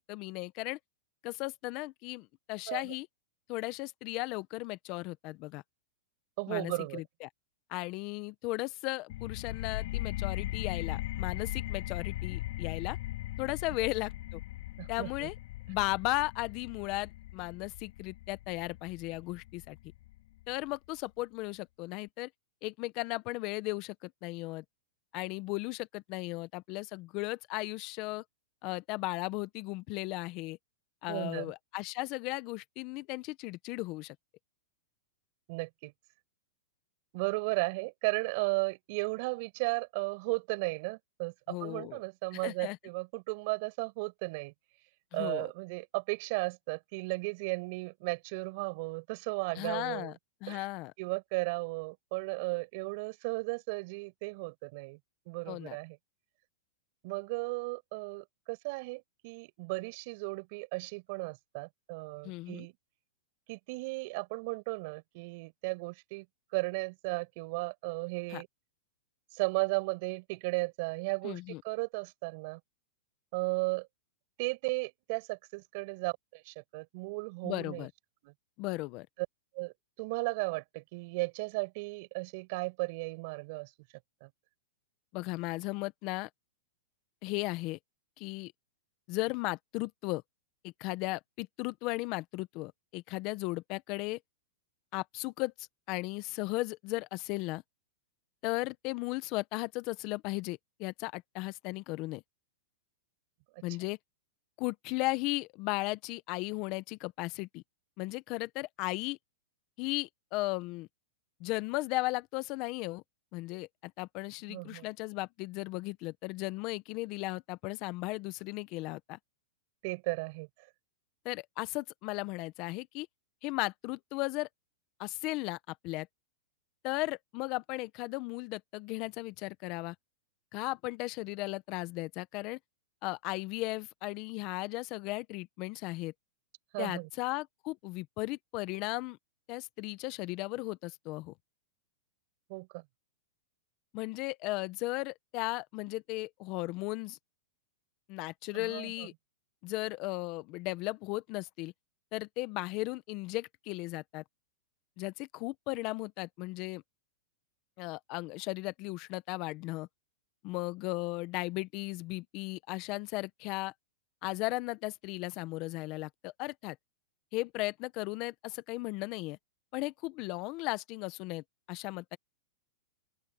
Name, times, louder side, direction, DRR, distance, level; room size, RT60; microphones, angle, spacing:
voice 1, 0.1-0.8 1.2-3.1 3.5-5.6 6.5-7.3 7.7-13.0 13.4-14.4 14.9-15.3 15.7-19.8 20.5-22.3 22.6-24.6 25.1-28.2 28.6-30.6 31.0-34.1 41.5-42.0 42.3-42.8 45.1-45.5 49.5-50.1 50.4-50.9 55.5-55.8 62.2-62.7 68.3-68.4 71.2-71.6 77.4-77.9 78.6-79.1 85.1-86.3 87.2-87.8 88.2-88.5 89.1-90.2 90.6-94.2 94.9-97.6 98.4-102.2 103.6-104.0 104.6-107.6 108.0-109.2 109.8-110.9 111.4-113.0 113.3-119.2 121.2-123.1 123.4-124.5 125.0-126.1 126.8-129.9 130.5-132.6 133.0-136.1 136.8-139.2 139.5-141.3 143.9-147.2 148.1-149.1 149.6-151.7 152.1-154.2 155.0-156.8 157.8-159.9 160.4-163.7 164.2-166.8 167.3-169.4 169.7-172.2, left 22 dB, 40° left, 0.9 m, -36 dB
voice 2, 6.4-7.0 14.8-15.3 31.1-31.5 35.5-35.9 37.1-44.5 45.1-50.1 50.5-50.7 51.0-55.0 55.3-56.0 57.0-62.7 63.5-66.3 66.5-68.5 69.3-72.6 73.3-73.9 74.4-77.9 78.2-78.3 79.5-83.7 84.2-84.3 114.5-114.9 119.8-120.5 136.7-137.1 142.5-142.8 148.5-148.9, right 27 dB, 50° right, 5.3 m, -35 dB
sound 1, 9.1-20.5, left 16 dB, 60° left, 4.9 m, -39 dB
open air
hypercardioid pair, 145°, 0 cm